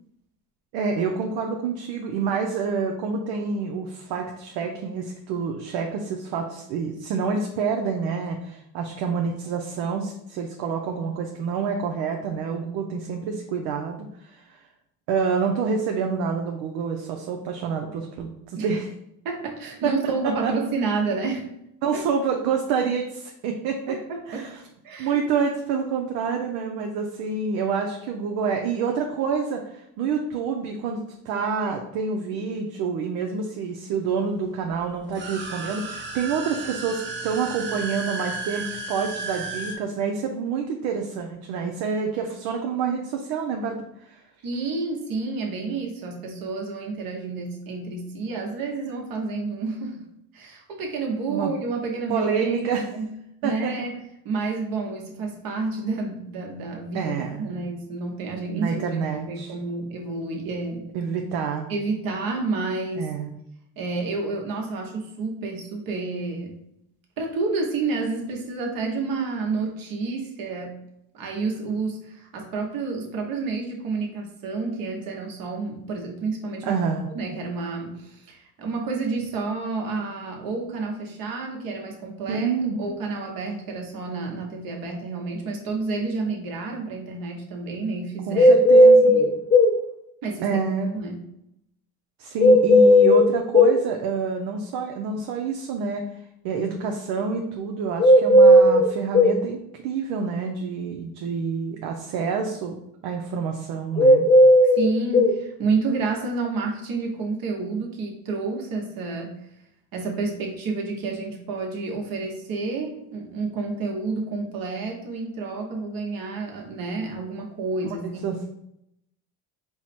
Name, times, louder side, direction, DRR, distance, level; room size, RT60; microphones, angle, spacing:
voice 1, 0.7-14.0 14.2-14.6 15.1-18.9 19.8-19.9 20.4-20.5 21.8-24.0 24.3-24.6 25.0-44.2 51.3-51.5 52.1-52.9 53.4-53.7 56.9-57.5 58.6-59.5 60.9-61.7 63.0-63.3 76.6-77.1 82.3-82.8 88.3-89.2 90.4-91.0 92.2-96.0 96.4-102.8 103.0-104.3 117.8-118.5, right 5 dB, 85° right, 2 dB, 0.6 m, -27 dB
voice 2, 19.2-21.5 21.9-22.0 23.9-24.5 24.8-25.2 44.4-50.0 50.3-53.1 53.4-54.0 54.2-57.1 57.4-60.9 61.7-63.1 63.8-66.6 67.2-70.8 71.1-76.8 77.1-88.8 89.1-89.3 90.2-90.6 90.9-91.2 104.8-109.4 109.9-118.4, right 3 dB, 60° right, 1 dB, 1.2 m, -30 dB
sound 1, 35.0-39.7, right 3 dB, 30° right, 0.8 m, -34 dB
sound 2, 88.4-89.8 92.4-93.8 98.0-99.4 104.0-105.4, equal, 20° left, 0.4 m, -14 dB
4.5 x 2.1 x 4.3 m, 0.78 s
cardioid pair, 110°, 39 cm